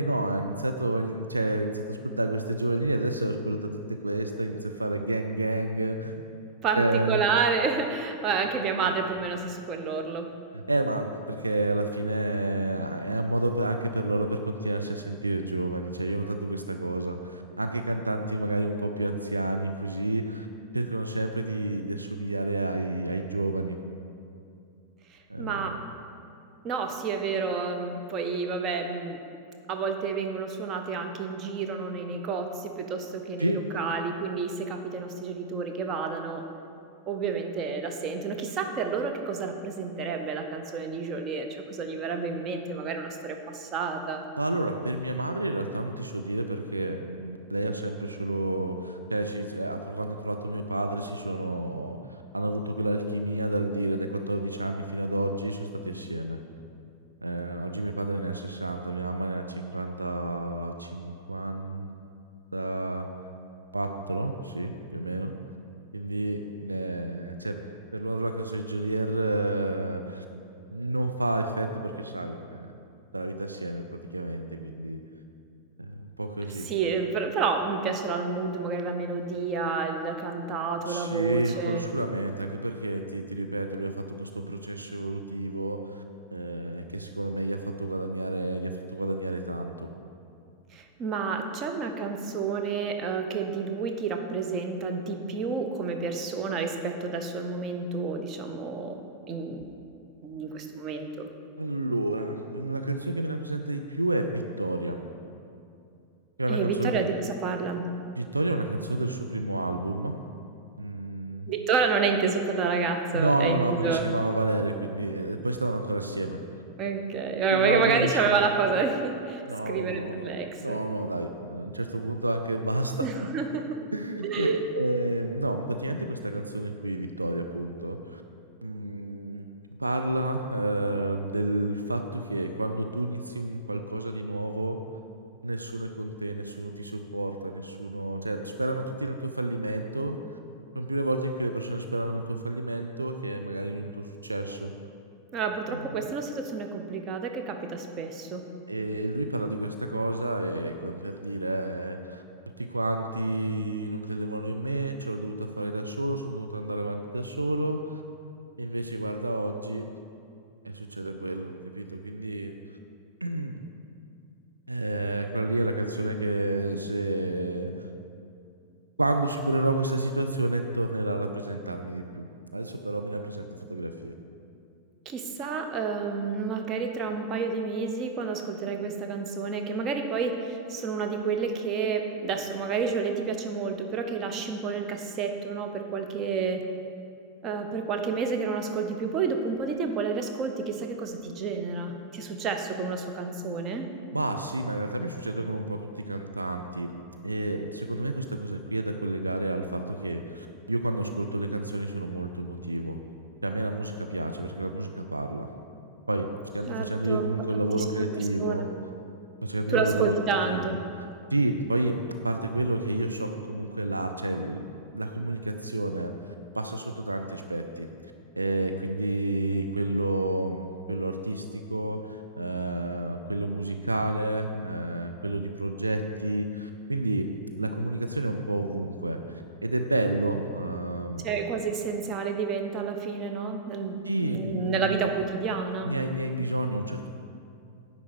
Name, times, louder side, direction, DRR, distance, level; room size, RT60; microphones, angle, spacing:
voice 1, 0.0-6.2 6.7-7.2 10.5-20.5 20.7-23.8 25.3-25.7 33.4-33.6 44.4-52.0 52.3-56.4 57.2-61.9 62.5-63.1 63.7-65.3 65.9-67.6 67.9-70.2 70.7-72.7 73.1-75.0 75.8-76.7 80.9-86.0 86.3-89.9 101.6-105.0 106.4-107.1 108.2-110.1 110.8-111.5 113.1-116.4 117.5-118.4 119.5-120.3 120.6-123.1 123.9-128.2 128.6-129.5 129.8-134.8 135.4-140.2 140.8-144.7 145.7-145.9 148.7-152.2 152.6-158.0 158.6-159.9 160.6-162.5 163.2-163.6 164.7-167.9 169.0-174.1 194.1-197.0 197.2-203.0 203.4-205.5 206.1-206.3 206.5-208.7 209.4-210.2 210.5-210.8 211.3-214.6 214.9-216.1 216.5-217.9 218.3-227.3 227.6-231.3 234.0-235.0 235.8-237.1, right 1 dB, 85° right, 5 dB, 0.4 m, -30 dB
voice 2, 6.6-10.3 25.4-25.8 26.6-29.2 29.7-36.4 37.1-44.2 76.6-81.8 90.7-99.0 99.3-99.6 100.2-101.3 106.5-107.9 111.5-114.1 116.8-120.8 123.0-123.6 124.2-124.5 145.3-148.5 175.1-186.6 187.4-193.9 206.7-207.3 207.7-207.8 208.4-208.6 209.7-210.8 231.2-236.0, right 5 dB, 35° right, 5 dB, 0.8 m, -29 dB
10.0 x 4.2 x 6.9 m, 2.4 s
figure-of-eight pair, 90°, 0 cm